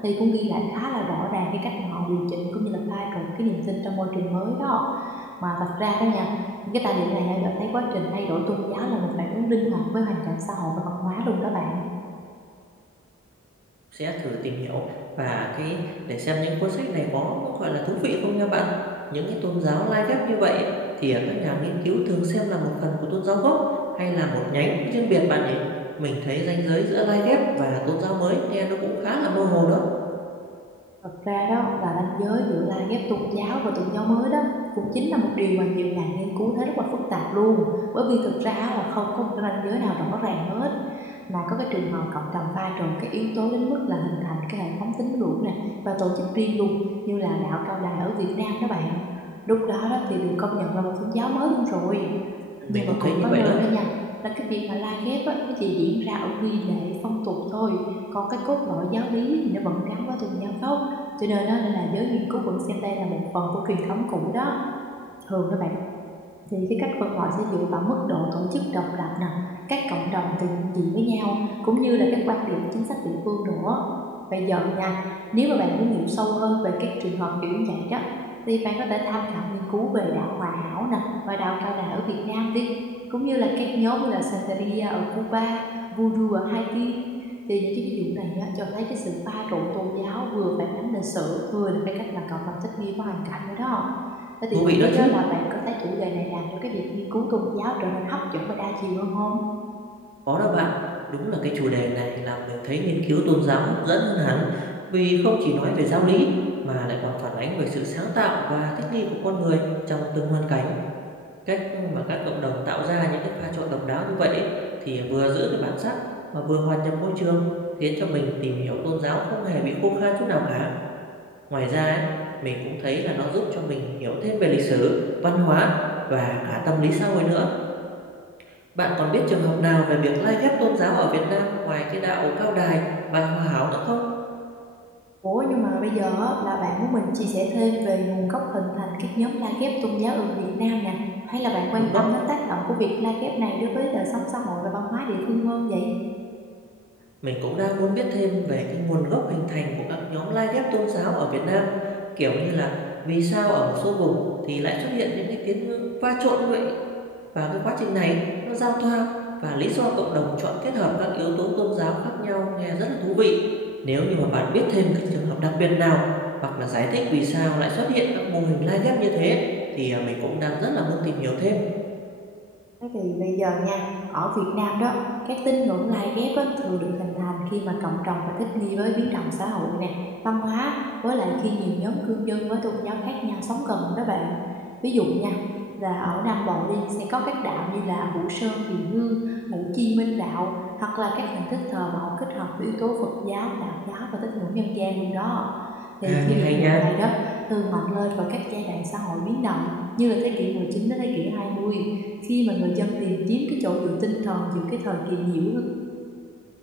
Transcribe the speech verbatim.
thì cũng ghi lại khá là rõ ràng cái cách mà họ điều chỉnh cũng như là pha trộn cái niềm tin trong môi trường mới đó. Mà thật ra đó nha, cái tài liệu này đã thấy quá trình thay đổi tôn giáo là một phản ứng linh hoạt với hoàn cảnh xã hội và văn hóa luôn các bạn. Sẽ thử tìm hiểu và cái để xem những cuốn sách này có gọi là thú vị không nha bạn. Những cái tôn giáo lai ghép như vậy thì các nhà nghiên cứu thường xem là một phần của tôn giáo gốc hay là một nhánh riêng biệt bạn nhỉ? Mình thấy ranh giới giữa lai ghép và tôn giáo mới nghe nó cũng khá là mơ hồ đó. Thật ra đó là ranh giới giữa lai ghép tôn giáo và tôn giáo mới đó cũng chính là một điều mà nhiều nhà nghiên cứu thấy rất là phức tạp luôn, bởi vì thực ra là không có một cái ranh giới nào rõ ràng hết, mà có cái trường hợp cộng đồng pha trộn các yếu tố đến mức là hình thành cái hệ thống tín ngưỡng nè và tổ chức riêng luôn, như là đạo Cao Đài ở Việt Nam đó bạn. Lúc đó đó thì được công nhận là một tôn giáo mới luôn rồi. Nhưng mà cũng có nhớ đó nha, là cái việc mà lai ghép á, nó chỉ diễn ra ở nghi lễ phong tục thôi, còn cái cốt lõi giáo lý thì nó vẫn gắn với tôn giáo gốc, cho nên đó nên là giới nghiên cứu vẫn xem đây là một phần của truyền thống cũ đó. Thường đó bạn, thì cái cách phân loại sẽ dựa vào mức độ tổ chức độc lập nè, các cộng đồng từng gì với nhau, cũng như là các quan điểm chính sách địa phương nữa. Bây giờ nha, nếu mà bạn muốn hiểu sâu hơn về các trường hợp kiểu như vậy đó, thì bạn có thể tham khảo nghiên cứu về đạo Hòa Hảo nè và đạo Cao Đài ở Việt Nam đi, cũng như là các nhóm như là Santeria ở Cuba, Voodoo ở Haiti. Thì những cái ví dụ này á, cho thấy cái sự pha trộn tôn giáo vừa phản ánh lịch sử, vừa là cái cách mà cộng đồng thích nghi với hoàn cảnh nữa đó. Thế thì biết đó là bạn có thấy chủ đề này làm cho cái việc nghiên cứu tôn giáo trở nên hấp dẫn và đa chiều hơn không? Có đó bạn, đúng là cái chủ đề này làm mình thấy nghiên cứu tôn giáo hấp dẫn hơn hẳn, vì không chỉ nói về giáo lý mà lại còn phản ánh về sự sáng tạo và thích nghi của con người trong từng hoàn cảnh. Cách mà các cộng đồng tạo ra những cái pha trộn độc đáo như vậy thì vừa giữ được bản sắc mà vừa hòa nhập môi trường, khiến cho mình tìm hiểu tôn giáo không hề bị khô khan chút nào cả. Ngoài ra, mình cũng thấy là nó giúp cho mình hiểu thêm về lịch sử, văn hóa và cả tâm lý xã hội nữa. Bạn còn biết trường hợp nào về việc lai ghép tôn giáo ở Việt Nam ngoài cái đạo Cao Đài và Hòa Hảo nữa không? Ủa nhưng mà bây giờ là bạn muốn mình chia sẻ thêm về nguồn gốc hình thành các nhóm lai ghép tôn giáo ở Việt Nam nè, hay là bạn quan tâm đến tác động của việc lai ghép này đối với đời sống xã hội và văn hóa địa phương hơn vậy? Mình cũng đang muốn biết thêm về cái nguồn gốc hình thành của các nhóm lai ghép tôn giáo ở Việt Nam, kiểu như là vì sao ở một số vùng thì lại xuất hiện những cái tiếng ngữ pha trộn như vậy, và cái quá trình này nó giao thoa và lý do cộng đồng chọn kết hợp các yếu tố tôn giáo khác nhau nghe rất là thú vị. Nếu như mà bạn biết thêm cái trường hợp đặc biệt nào hoặc là giải thích vì sao lại xuất hiện các mô hình lai ghép như thế thì mình cũng đang rất là muốn tìm hiểu thêm. Thế thì bây giờ nha, ở Việt Nam đó, các tín ngưỡng lai ghép đó, thường được hình thành khi mà cộng đồng phải thích nghi với biến động xã hội nè, văn hóa, với lại khi nhiều nhóm cư dân với tôn giáo khác nhau sống gần đó bạn. Ví dụ nha, là ở Nam Bộ đi sẽ có các đạo như là Ngũ Sơn Thiền Hương, Ngũ Chi Minh Đạo, hoặc là các hình thức thờ mẫu kết hợp với yếu tố Phật giáo, Đạo giáo và tín ngưỡng dân gian luôn đó. Thì à, khi hay nha. Này đó thường mạnh lên vào các giai đoạn xã hội biến động như là thế kỷ mười chín đến thế kỷ hai mươi, khi mà người dân tìm kiếm cái chỗ dựa tinh thần giữa cái thời kỳ nhiễu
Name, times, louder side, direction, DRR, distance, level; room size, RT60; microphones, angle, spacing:
voice 1, 0.0-6.3 6.7-11.9 31.0-34.5 34.7-45.6 45.8-46.8 47.1-52.1 52.7-53.9 54.2-57.8 58.1-64.6 65.3-65.8 66.5-73.8 74.3-78.0 78.5-82.7 83.1-85.6 85.9-87.0 87.5-93.9 94.4-99.4 135.2-145.9 172.8-175.0 175.2-179.9 180.2-180.7 181.0-184.4 184.8-185.4 185.8-195.5 196.0-205.6, equal, 10° right, -1 dB, 0.9 m, -25 dB
voice 2, 13.9-14.8 15.2-15.8 16.1-18.7 19.1-20.7 21.0-23.6 24.0-25.6 26.0-29.8 52.6-53.6 94.5-95.1 100.3-100.7 101.1-106.3 106.6-109.6 109.9-110.7 111.5-114.4 114.9-115.9 116.3-117.4 117.8-120.7 121.5-122.0 122.4-124.9 125.2-125.7 126.1-127.5 128.7-132.8 133.1-134.0 141.8-142.1 147.2-151.7 152.2-152.7 153.0-154.2 154.5-156.7 157.3-158.2 158.5-159.1 159.4-163.4 163.8-166.0 166.4-169.4 169.8-171.6 196.0-196.8, right 1 dB, 40° right, 1 dB, 0.9 m, -23 dB
11.5 x 7.6 x 4.3 m, 2.3 s
head